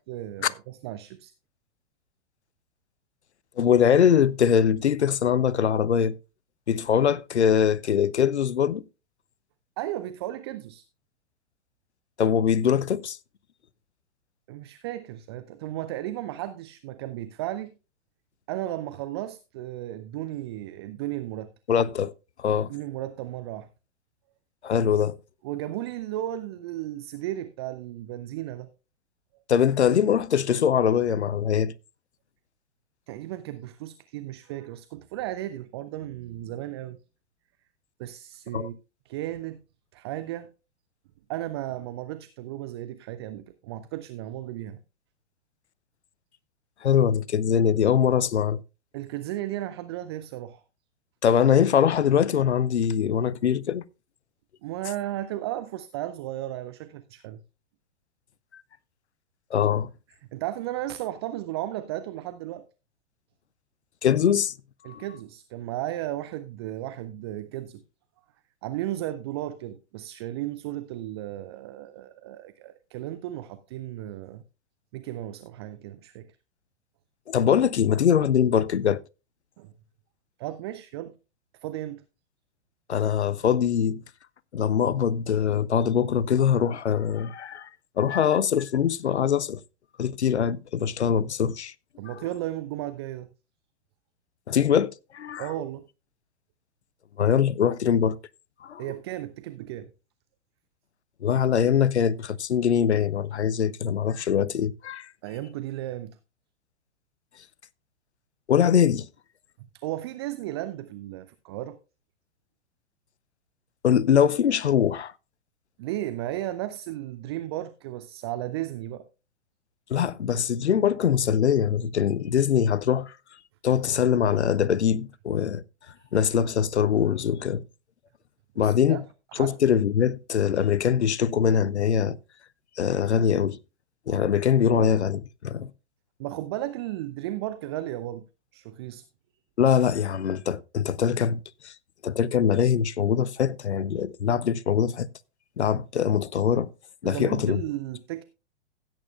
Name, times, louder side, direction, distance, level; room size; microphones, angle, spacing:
voice 1, 0.0-1.3 9.8-10.8 14.5-17.7 18.5-21.5 22.5-23.7 24.8-25.0 25.4-28.7 33.1-37.0 38.0-38.8 39.1-39.6 39.9-40.5 41.3-44.8 48.9-50.6 54.6-57.4 60.3-62.6 64.8-67.8 68.6-74.4 74.9-76.3 79.6-79.7 80.4-81.2 81.6-82.0 92.0-93.3 95.4-95.9 98.8-99.9 105.2-106.2 109.8-111.8 115.8-119.1 126.0-126.1 128.6-129.0 129.3-129.5 134.7-134.9 136.2-138.2 138.5-139.0 147.0-148.2, right 14 dB, 25° right, 0.4 m, -34 dB
voice 2, 3.6-6.1 6.7-8.8 12.2-13.2 21.7-22.1 22.4-22.7 24.6-25.2 29.5-31.7 38.5-38.7 46.8-48.6 51.2-53.8 58.5-58.6 59.5-59.9 64.0-64.5 64.8-65.0 77.3-79.0 82.9-84.0 84.5-87.7 88.0-89.6 90.0-91.7 94.5-95.5 97.2-98.2 98.6-98.9 101.2-105.1 108.5-109.1 113.8-115.1 119.9-123.1 123.6-125.6 126.1-127.6 128.6-129.0 129.4-132.2 132.8-133.6 134.1-135.7 139.6-141.7 142.0-145.1 145.6-146.7 147.0-147.6, left 8 dB, 70° left, 0.6 m, -22 dB
16.0 x 8.9 x 2.3 m
figure-of-eight pair, 105°, 34 cm